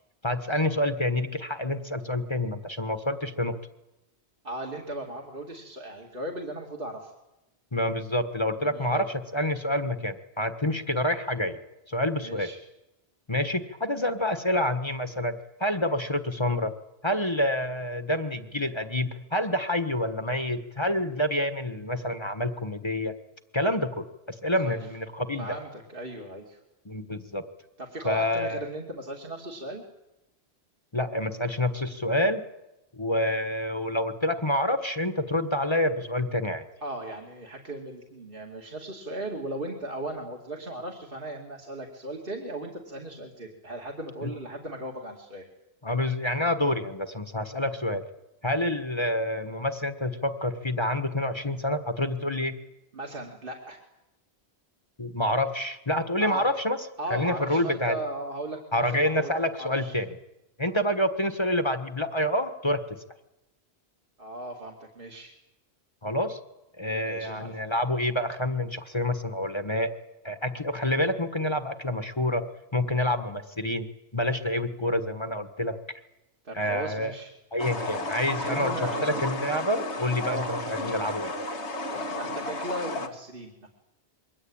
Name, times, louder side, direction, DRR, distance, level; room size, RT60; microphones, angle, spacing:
voice 1, 0.2-3.6 7.7-11.6 11.9-12.5 13.3-16.7 17.0-23.2 23.5-24.0 24.4-25.5 26.8-27.4 28.0-28.6 30.9-32.4 32.9-36.6 44.2-44.3 45.8-48.0 48.4-52.6 55.0-56.8 57.1-58.0 58.7-60.2 60.6-62.8 66.0-66.4 66.8-69.9 70.2-72.4 72.7-73.9 74.1-75.8 76.5-77.1 77.5-81.3, left 1 dB, 25° left, 8 dB, 1.5 m, -27 dB
voice 2, 4.4-7.1 8.7-9.1 12.2-12.6 24.6-24.8 25.4-26.6 27.8-29.8 36.8-45.5 52.9-53.8 56.2-56.5 57.0-59.3 59.6-59.9 64.2-65.3 67.0-67.6 76.4-77.3 78.4-79.2 80.2-80.5 81.9-83.7, right 1 dB, 55° right, 0 dB, 2.8 m, -37 dB
sound 1, 77.6-83.1, left 2 dB, 85° left, 2.3 m, -33 dB
27.0 x 22.5 x 8.8 m, 0.95 s
omnidirectional pair, 1.1 m